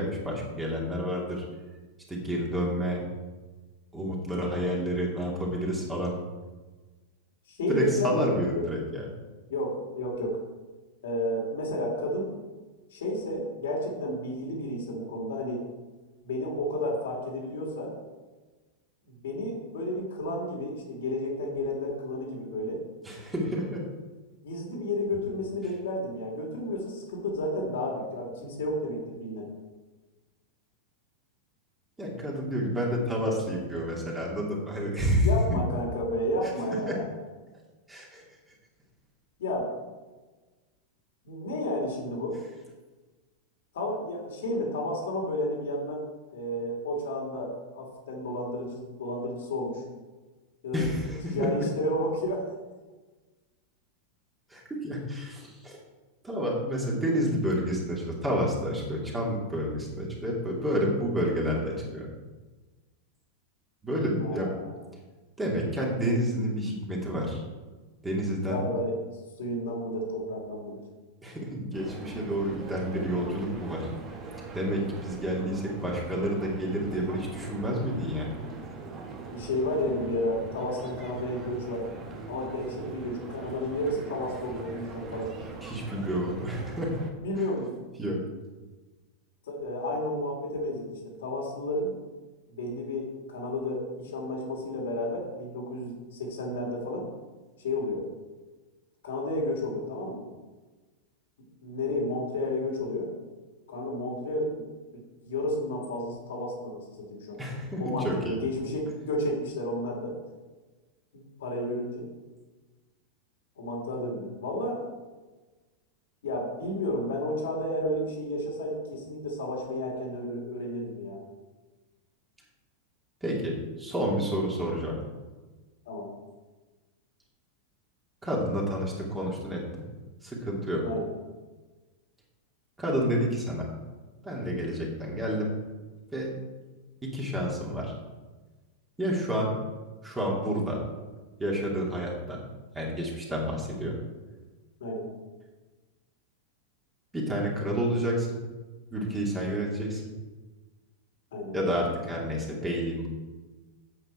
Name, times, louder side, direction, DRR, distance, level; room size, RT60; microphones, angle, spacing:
voice 1, 0.0-1.4 2.1-3.0 3.9-6.2 7.7-9.1 23.0-23.8 32.0-35.3 36.7-37.0 37.9-38.2 50.7-51.7 54.5-55.8 56.2-62.1 63.8-64.5 65.4-67.4 68.0-68.6 71.2-73.9 74.5-78.3 85.6-87.0 88.0-88.2 107.4-108.4 123.2-125.0 128.2-129.6 130.2-130.8 132.8-133.7 134.2-135.5 136.1-136.4 137.0-137.9 139.0-139.5 140.0-140.8 141.4-142.4 142.7-144.0 147.1-148.3 148.9-150.0 151.5-153.1, equal, 10° right, -3 dB, 2.8 m, -29 dB
voice 2, 7.5-8.3 8.5-8.7 9.5-10.4 11.0-12.3 12.9-15.6 16.2-17.9 19.1-22.8 24.4-29.5 35.2-37.1 39.4-39.7 41.2-42.4 43.7-49.8 50.6-52.5 64.2-64.8 68.5-68.9 69.4-70.8 79.3-81.9 82.3-85.3 87.2-87.7 89.5-91.9 92.5-97.0 97.6-98.0 99.0-100.3 101.6-103.1 103.7-104.6 105.2-107.4 107.8-110.2 111.1-112.1 113.6-114.8 116.2-121.2 125.9-126.1 130.8-131.1 144.8-145.1 151.3-151.6, left 1 dB, 60° left, -1 dB, 2.8 m, -32 dB
sound 1, 71.7-87.1, right 4 dB, 30° right, 1.5 m, -42 dB
9.1 x 8.0 x 4.6 m, 1.2 s
figure-of-eight pair, 90°, 0 cm